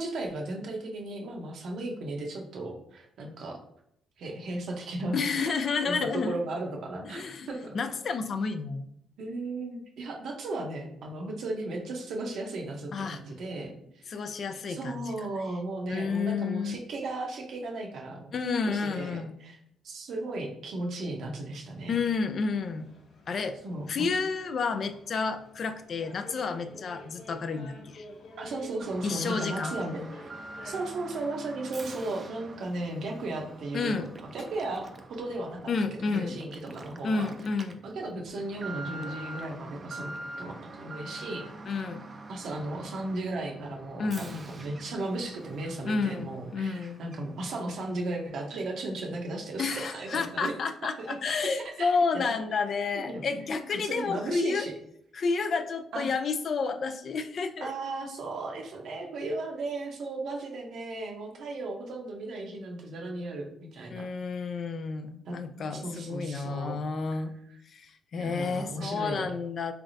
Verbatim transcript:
自体が全体的に、まあまあ寒い国でちょっと、なんか、へ閉鎖的ななんかところがあるのかな。夏でも寒いの？えー、いや、夏はね、あの、普通にめっちゃ過ごしやすい夏って感じあ、で、過ごしやすいそう、感じかね。もううーね、もうなんかもう湿ん。気が、湿気がないから、うん、目視で、うん、すごい気持ちいい夏でしたうん。ね。うん、うん。あれ、そう。冬はめっちゃ暗くて、夏はめっちゃずっと明るいんだっけ？あ、そうそうそうそう、なん日照か時間。夏はめ、そうそうそう、まさにそうそう、なんかね、白夜っていう、うん、まあ、白夜ほどではなかうん、ったけど、うん、じゅうじ過ぎとかの方は、うん、うん、まあ、けど普通に夜のじゅうじぐらいまでがすごくともいいし、うん、朝のさんじぐらいからもう、あ、なんうん、かめっちゃ眩しくて目覚めて、うん、もう、うん。なんかもう朝のさんじぐらいから手がチュンチュン泣き出して、うっせえみたいな感じ。そういや、なんだね。え、逆にでも普通に眩しい冬、し。冬がちょっとやみあ、そう、私。ああ、そうですね。冬はね、そう、マジでね、もう太陽をほとんど見ない日なんてざらにあるみたういな。ーん、だ、なんかそうそうすごいそう。なー。いやー、へえ、そう面白い。なんだ。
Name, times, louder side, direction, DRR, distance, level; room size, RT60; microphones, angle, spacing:
voice 1, 0.0-3.6 4.2-5.6 5.9-7.8 9.2-14.1 14.7-18.3 18.7-19.6 19.8-22.0 23.6-23.9 28.4-30.0 30.6-35.6 35.9-37.3 37.8-40.1 40.4-41.8 42.3-50.5 50.8-52.3 52.9-54.7 55.9-56.1 57.6-64.1 65.3-66.8 68.1-69.3, right 2 dB, 70° right, 1 dB, 0.8 m, -36 dB
voice 2, 5.1-6.4 7.0-7.5 7.7-8.9 12.9-13.2 14.1-15.1 15.9-16.8 18.3-19.3 21.9-22.9 23.3-23.6 23.9-28.0 29.0-29.8 33.7-34.1 35.7-36.4 37.0-37.8 41.6-42.0 44.0-44.4 45.8-47.1 49.6-54.7 55.1-57.7 63.9-67.3 67.7-69.7, left 4 dB, 55° left, 9 dB, 0.4 m, -30 dB
sound 1, 21.6-31.2, left 1 dB, 70° left, 0.8 m, -50 dB
Alarm, 28.8-47.5 47.8-47.9 48.5-48.6, right 2 dB, 35° right, 0.4 m, -45 dB
3.8 x 3.3 x 2.6 m, 0.72 s
cardioid pair, 90°, 0 cm